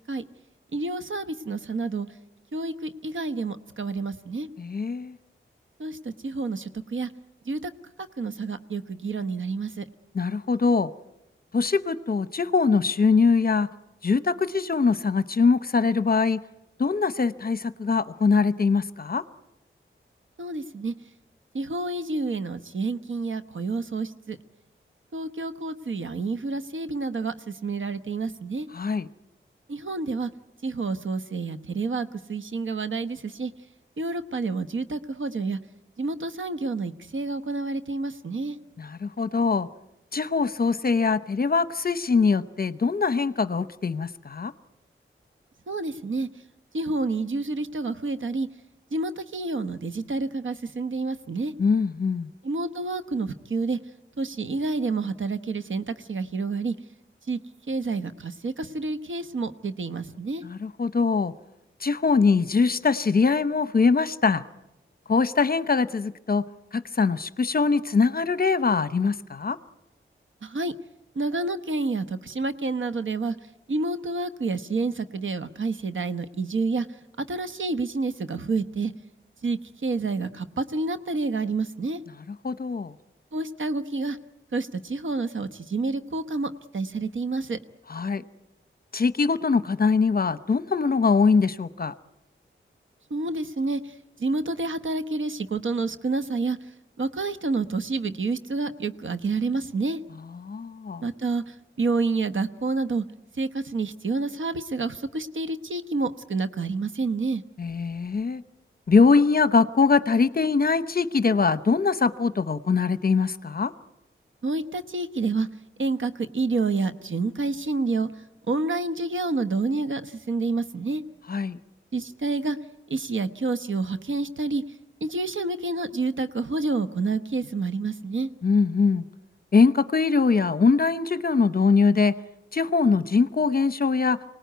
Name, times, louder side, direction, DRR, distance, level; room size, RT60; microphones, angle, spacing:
voice 1, 0.7-2.1 2.5-4.5 5.8-7.1 7.4-7.7 8.2-9.8 20.4-20.9 21.5-24.4 25.1-28.7 29.7-30.3 30.6-33.5 34.0-35.6 36.0-38.6 45.7-46.3 46.7-48.5 48.9-51.5 52.4-53.8 54.2-56.7 57.3-57.4 57.7-60.4 70.4-70.8 71.1-73.4 73.7-76.9 77.2-78.9 79.4-82.0 83.3-84.2 84.5-87.6 93.1-93.9 94.2-96.6 97.0-100.0 101.0-103.0 103.3-107.4 114.4-115.5 115.8-118.1 118.5-121.0 121.9-122.6 122.9-124.6 125.0-128.3, right 3 dB, 70° right, 11 dB, 1.1 m, -28 dB
voice 2, 4.6-5.1 10.1-10.9 11.5-13.7 14.0-16.4 16.8-19.2 28.7-29.1 38.8-39.7 40.1-44.5 51.6-52.3 60.4-61.3 61.8-64.4 65.1-66.4 66.7-69.6 82.4-82.9 87.9-88.2 88.9-91.9 100.3-101.0 107.6-108.4 108.9-113.7 121.3-121.6 128.4-129.0 129.5-132.2 132.5-134.2, left 4 dB, 45° left, 14 dB, 0.8 m, -22 dB
25.5 x 18.5 x 9.3 m, 0.93 s
wide cardioid pair, 85°, 21 cm